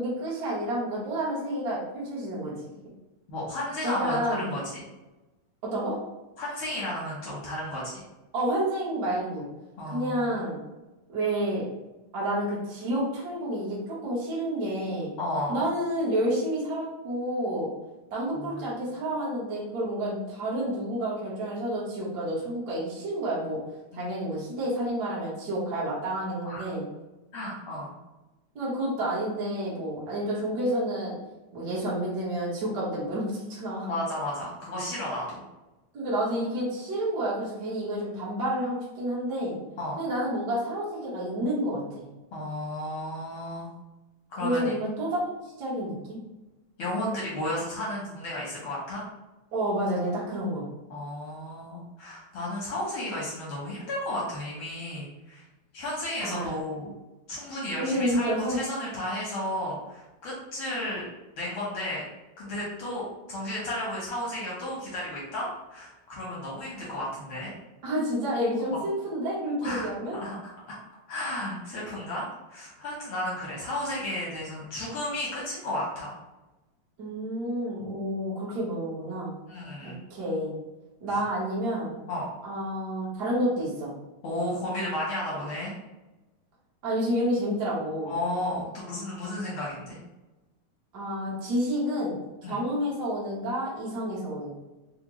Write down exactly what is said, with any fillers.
이게 끝이 아니라 뭔가 또 다른 세계가 펼쳐지는 거지. 뭐 환생하면 다른 그러니까 거지. 어떤 거? 환생이랑은 좀 다른 거지. 어, 환생 말고 어. 그냥 왜 아 나는 그 지옥 천국이 이게 조금 싫은 게 어. 나는 열심히 살았고 남도 부럽지 않게 살아왔는데 그걸 뭔가 다른 누군가가 결정해서 너 지옥 가, 너 천국 가 이게 싫은 거야. 뭐 당연히 뭐 희대의 살인마라면 지옥 가야 마땅하겠는데 어. 그냥 그것도 아닌데 뭐 아니면 또 종교에서는 뭐 예수 안 믿으면 지옥 가면 되고 뭐 이런 거 있잖아. 맞아 맞아. 그거 싫어 나도. 그러니까 나도 이게 싫은 거야. 그래서 괜히 이거에 좀 반발을 하고 싶긴 한데 어. 근데 나는 뭔가 사후 세계가 있는 것 같아. 어. 그래서 그러면 뭔가 또 다른 시작인 느낌? 영혼들이 모여서 사는 동네가 있을 것 같아? 어 맞아, 이게 딱 그런 거. 어. 나는 사후세계가 있으면 너무 힘들 것 같아. 이미 현생에서도 충분히 열심히 살고 그러니까 최선을 다해서 끝을 낸 건데 근데 또 정신을 차려보니 사후세계가 또 기다리고 있다? 그러면 너무 힘들 것 같은데. 아 진짜 이게 좀 어. 슬픈데 그렇게 얘기하면? 슬픈가? 하여튼 나는 그래. 사후세계에 대해서는 죽음이 끝인 것 같아. 음, 오, 그렇게 보는구나. 음. 오케이. 나 아니면, 어. 아, 다른 것도 있어. 오, 고민을 많이 하나 보네. 아, 요즘 이런 게 재밌더라고. 어, 또 무슨, 무슨 생각인데? 아, 지식은 음. 경험에서 오는가, 이성에서 오는?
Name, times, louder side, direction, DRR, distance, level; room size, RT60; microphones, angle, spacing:
voice 1, 0.0-2.5 3.8-4.5 5.6-6.0 8.3-9.4 9.9-10.6 11.1-11.6 12.1-15.1 15.5-17.7 18.1-23.6 23.9-26.9 28.5-31.2 31.5-33.9 35.9-39.6 40.0-42.1 44.4-45.2 45.6-46.2 49.5-50.7 56.2-56.6 57.7-58.6 67.8-70.2 77.0-79.4 79.8-80.5 81.0-81.9 82.4-84.0 86.8-88.1 90.9-92.2 92.5-94.5, right 1 dB, 55° right, -6 dB, 1.1 m, -29 dB
voice 2, 3.3-4.8 6.4-8.0 9.8-10.4 15.2-15.6 18.3-18.6 23.9-24.1 26.4-26.6 27.3-27.9 33.9-35.4 39.8-40.0 42.3-43.7 44.3-44.7 46.8-49.0 50.9-55.4 55.7-56.9 57.3-61.0 61.4-62.0 62.4-67.5 68.7-68.8 69.6-69.9 70.2-70.3 70.7-70.8 71.1-76.1 79.5-79.9 82.1-82.2 84.2-85.7 88.0-90.0 92.4-92.6, left 1 dB, 65° left, -6 dB, 1.3 m, -33 dB
4.8 x 2.2 x 3.0 m, 1.0 s
omnidirectional pair, 3.4 m